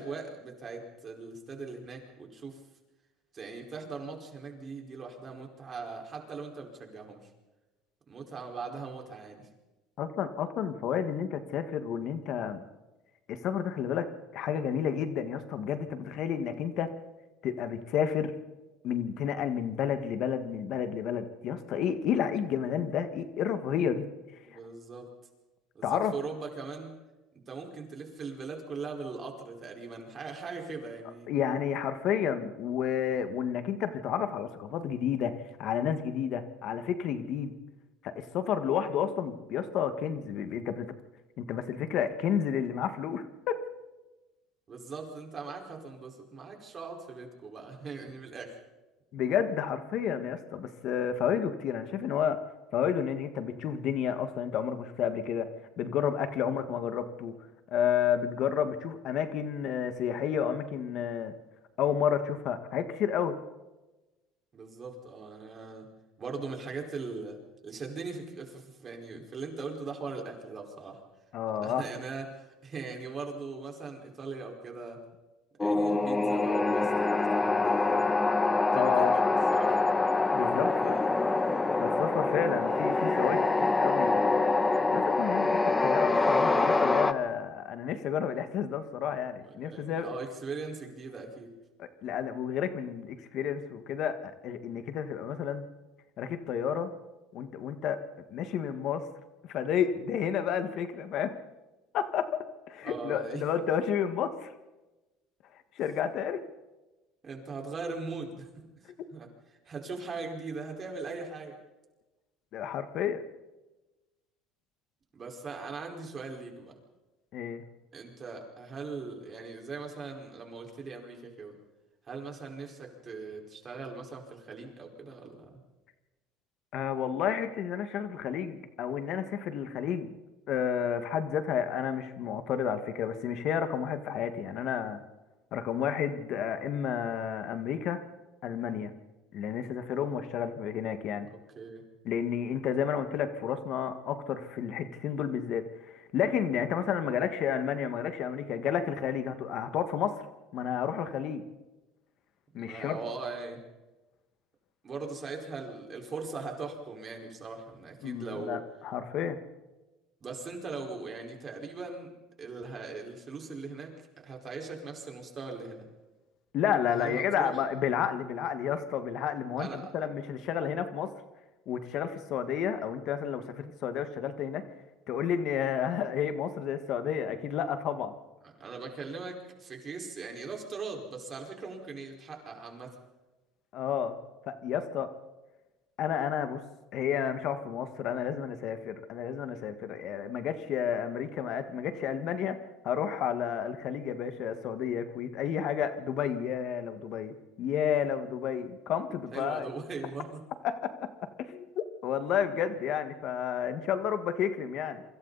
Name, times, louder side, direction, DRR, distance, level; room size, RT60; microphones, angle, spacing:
voice 1, 0.0-2.6 3.3-7.3 8.1-9.5 24.4-25.1 25.7-27.0 27.5-31.3 44.7-48.6 64.5-65.9 66.2-71.0 71.6-75.0 75.6-78.2 78.7-79.2 79.5-79.8 80.7-81.1 89.4-91.5 102.8-103.4 107.2-108.5 108.8-109.3 109.6-111.5 115.1-116.7 117.9-121.6 122.1-125.6 141.6-141.8 152.6-153.6 154.8-158.6 160.2-162.1 162.4-165.9 166.9-167.6 169.6-169.8 178.4-183.0 199.3-200.3, right 4 dB, 30° right, 2 dB, 4.8 m, -40 dB
voice 2, 10.0-12.6 13.3-16.9 17.4-18.3 18.8-24.1 25.8-26.1 31.3-35.3 35.6-37.6 38.0-40.9 41.4-43.6 49.1-52.4 52.7-55.5 55.8-57.3 57.7-61.3 61.8-63.4 71.3-71.8 78.7-79.2 80.3-81.0 81.7-84.4 84.9-90.1 91.8-95.6 96.2-96.9 97.3-98.0 98.3-99.1 99.5-101.3 101.9-104.5 105.8-106.4 112.5-113.2 117.3-117.6 126.7-130.1 130.5-135.0 135.5-138.0 138.4-138.9 139.3-141.3 142.1-150.2 150.5-151.4 152.5-153.0 158.0-159.4 166.5-171.1 171.7-174.6 175.1-178.1 183.7-184.2 184.5-185.1 186.0-186.6 186.9-192.6 192.8-199.7 200.6-201.1 201.4-205.0, left 8 dB, 55° left, 9 dB, 1.7 m, -31 dB
sound 1, 75.6-87.1, left 3 dB, 15° left, 1.1 m, -25 dB
27.5 x 24.5 x 4.1 m, 1.1 s
cardioid pair, 135°, 0 cm